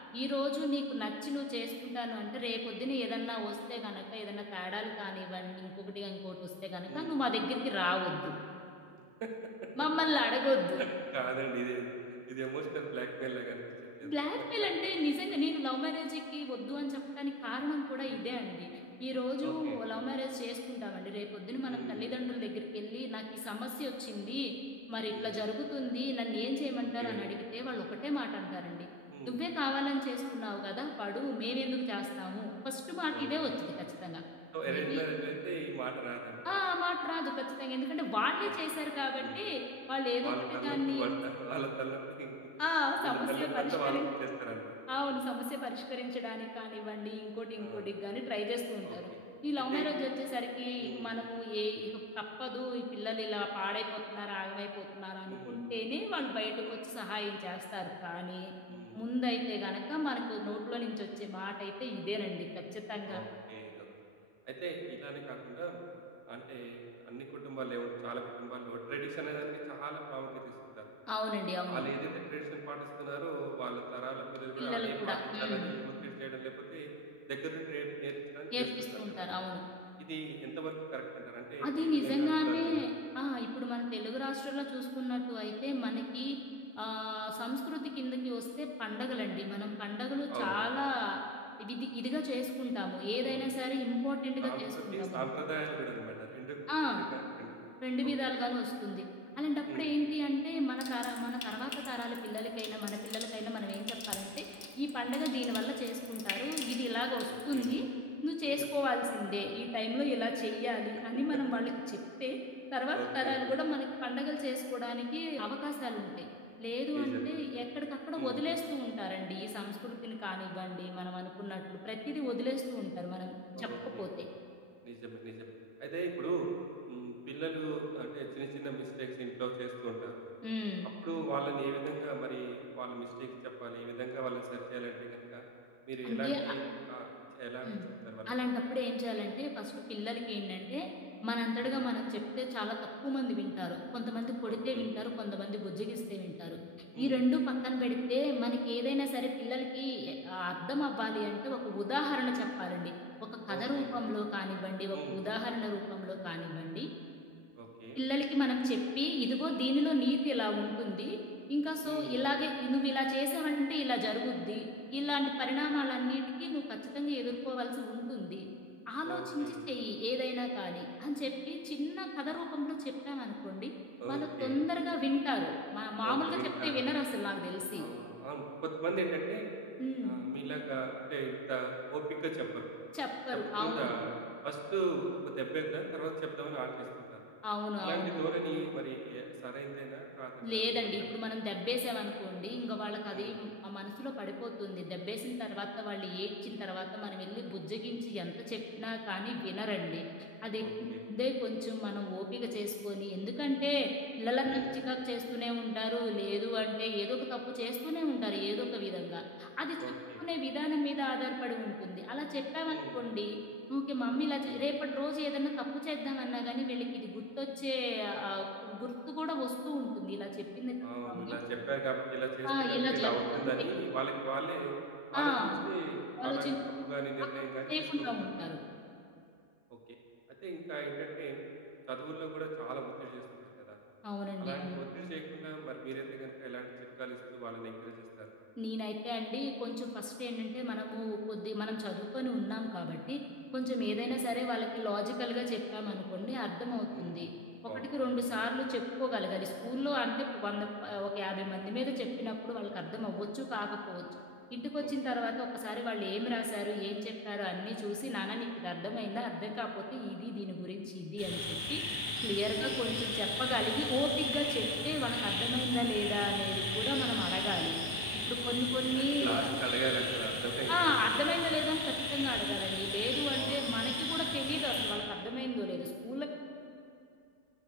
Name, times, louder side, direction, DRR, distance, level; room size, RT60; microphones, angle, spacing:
voice 1, 0.1-8.3 9.8-10.8 14.0-18.7 19.0-24.5 24.9-28.9 29.2-33.7 34.0-34.2 34.7-35.0 36.4-39.6 39.9-41.1 42.6-44.1 44.9-49.1 49.4-58.5 58.9-63.2 71.1-71.8 74.6-75.7 78.5-79.6 81.6-82.9 83.1-86.4 86.8-91.2 91.6-95.3 96.7-97.0 97.8-99.0 99.4-107.9 108.2-112.4 112.7-116.3 116.6-123.7 124.0-124.3 130.4-130.9 136.0-136.5 137.6-137.9 138.3-140.9 141.2-142.8 143.0-146.6 147.0-152.9 153.5-156.9 157.9-161.2 161.5-164.7 164.9-168.5 168.9-173.7 174.1-177.8 179.8-180.2 182.9-183.9 187.4-188.2 190.4-200.0 200.4-203.9 204.2-213.4 213.7-220.7 221.1-221.4 222.4-223.1 225.1-225.6 226.2-226.6 227.7-228.6 234.0-234.8 238.6-243.2 243.5-247.3 247.9-254.0 254.5-261.8 262.2-267.8 268.3-269.5 270.7-276.3, left 1 dB, ahead, 1 dB, 0.5 m, -35 dB
voice 2, 11.1-11.9 12.3-13.6 14.0-14.1 18.1-18.3 19.4-19.8 21.7-22.0 25.1-25.3 26.8-27.2 29.1-29.3 33.1-33.5 34.5-36.5 38.4-38.5 39.2-39.4 40.2-42.4 43.0-44.7 47.6-47.9 48.8-49.2 49.7-49.9 50.8-51.1 55.3-55.6 56.6-56.7 58.7-59.0 63.1-63.9 64.5-65.8 66.3-70.9 71.7-76.9 77.3-78.7 79.1-79.3 80.0-82.8 90.3-90.9 93.3-93.4 94.4-94.6 94.9-97.6 99.7-99.8 107.3-107.7 108.4-108.7 112.9-113.4 116.9-117.6 118.1-118.4 123.5-124.1 124.8-125.5 125.8-126.5 126.9-130.2 130.8-135.4 135.9-137.1 137.3-137.8 138.0-138.3 141.6-141.8 144.5-144.9 146.9-147.2 153.5-154.0 154.9-155.2 157.6-158.0 161.8-162.2 169.0-169.6 174.0-174.5 176.0-176.9 177.7-179.5 180.0-182.7 183.3-184.1 184.4-187.2 187.8-190.9 193.1-193.3 200.5-201.0 204.5-204.7 209.8-210.3 212.7-213.0 214.2-214.6 220.8-224.7 225.1-226.5 226.8-227.7 228.2-228.3 230.4-231.4 231.9-233.2 233.6-233.8 234.4-236.7 237.0-238.3 243.8-244.2 246.9-247.4 247.7-247.9 254.8-254.9 262.5-262.8 268.4-271.0 272.2-272.5 273.3-273.6, right 4 dB, 65° right, 2 dB, 1.2 m, -39 dB
Water tap faucet / Sink (filling or washing) / Trickle dribble, 100.8-107.7, left 5 dB, 70° left, 1.1 m, -45 dB
sound 1, 261.2-274.9, left 1 dB, 40° left, 1.5 m, -36 dB
10.5 x 4.9 x 6.2 m, 2.4 s
omnidirectional pair, 1.3 m